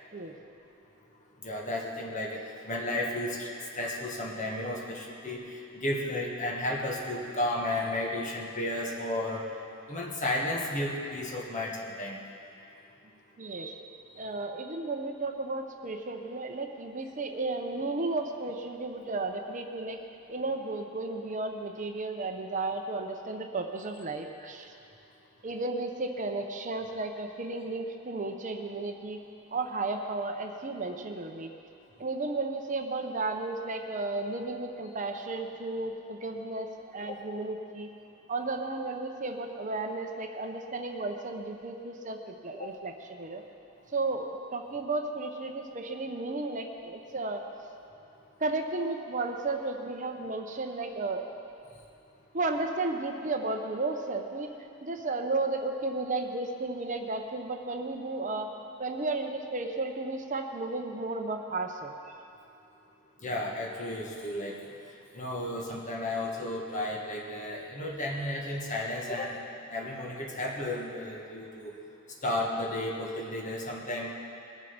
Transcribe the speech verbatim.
Hmm. Yeah, that's the thing. Like when life is stressful, sometime you know, especially give uh, and help us to calm and meditation, prayers, or even silence give peace of mind. Sometime. Yes. Uh, even when we talk about spirituality, li- like if we say uh, meaning of spirituality would uh, definitely like inner growth, going beyond material uh, desire to understand the purpose of life. Even we say connections like a feeling linked to nature, humanity, or higher power, as you mentioned earlier. And even when we say about values like uh, living with compassion, truth, forgiveness, and humility. On the other hand, when we say about awareness, like understanding oneself deeply through self reflection, you know. So, talking about spirituality, especially meaning, like it's uh, connecting with oneself, as we have mentioned, like uh, to understand deeply about you know self. We just uh, know that okay, we like this thing, we like that thing, but when we do uh when we are into spirituality, we start knowing more about ourselves. Yeah, actually, it's true. Like, you know, sometimes I also try like uh, you know ten minutes in silence, and every morning it's helpful uh, you to start the day positively. There's sometimes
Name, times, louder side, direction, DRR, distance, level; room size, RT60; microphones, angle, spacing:
voice 1, 1.4-2.4 2.7-3.5 3.7-9.4 9.9-12.2 37.1-37.2 42.6-42.7 63.2-64.5 65.1-69.4 69.7-71.7 72.2-74.1, left 1 dB, 35° left, -2 dB, 1.4 m, -33 dB
voice 2, 13.4-13.8 14.2-20.0 20.3-24.7 25.4-29.2 29.5-31.5 32.0-37.9 38.3-43.4 43.9-47.4 48.4-51.3 52.3-54.5 54.8-58.5 58.8-61.9, right 3 dB, 35° right, 4 dB, 0.7 m, -33 dB
21.0 x 7.4 x 5.2 m, 2.6 s
head